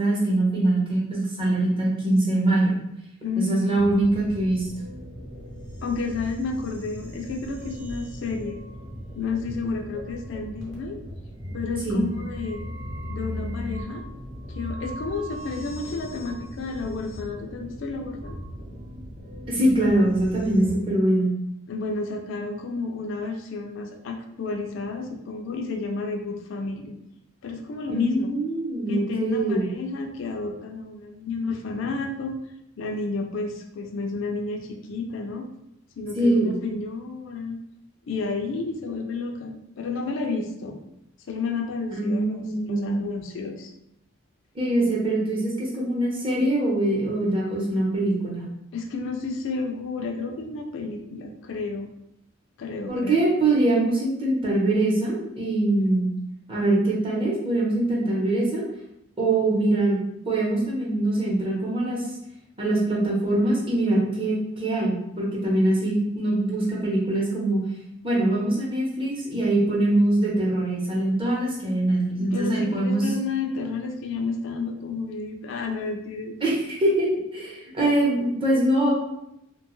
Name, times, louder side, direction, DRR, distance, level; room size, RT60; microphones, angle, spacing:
voice 1, 0.0-2.8 3.4-4.7 11.8-12.0 19.5-21.3 27.9-29.7 36.2-36.5 41.9-43.0 44.5-48.5 52.9-56.1 56.5-58.6 59.2-60.0 60.2-62.1 62.6-67.6 68.0-73.1 76.4-78.9, right 1 dB, 25° right, -4 dB, 0.8 m, -23 dB
voice 2, 3.2-3.7 5.8-8.6 9.2-11.0 11.5-12.6 13.1-14.0 14.5-18.4 21.7-26.9 27.4-28.3 28.9-32.4 32.8-35.5 36.0-37.6 38.1-40.8 41.3-43.7 48.7-51.9 52.6-53.2 72.2-76.4, left 3 dB, 65° left, 3 dB, 0.4 m, -31 dB
sound 1, 3.7-20.7, equal, 65° right, 0.9 m, -38 dB
2.7 x 2.2 x 3.0 m, 0.82 s
head